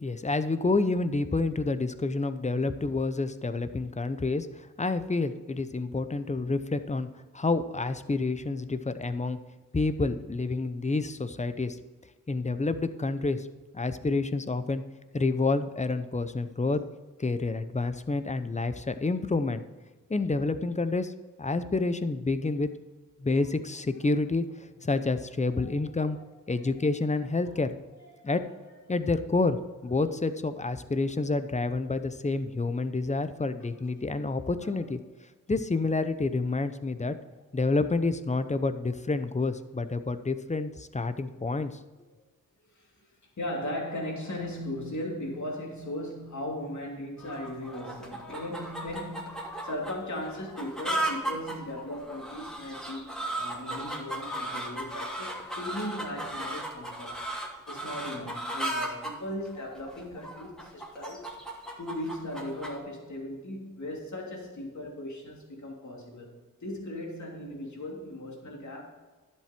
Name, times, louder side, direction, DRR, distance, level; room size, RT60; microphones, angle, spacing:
voice 1, 0.0-7.1 7.3-9.4 9.7-11.8 12.3-13.5 13.7-14.8 15.1-16.8 17.2-19.6 20.1-21.1 21.4-22.7 23.2-24.4 24.8-26.2 26.5-27.7 28.2-28.4 28.9-35.0 35.5-37.1 37.5-41.7, left 3 dB, 20° left, 11 dB, 0.7 m, -28 dB
voice 2, 28.1-28.5 31.0-31.1 34.6-34.7 42.7-43.0 43.4-57.2 57.7-61.3 61.8-66.3 66.6-68.9, left 1 dB, 60° left, -1 dB, 3.0 m, -38 dB
sound 1, 47.2-62.8, right 1 dB, ahead, 2.7 m, -36 dB
11.0 x 7.6 x 4.4 m, 1.3 s
wide cardioid pair, 85°, 33 cm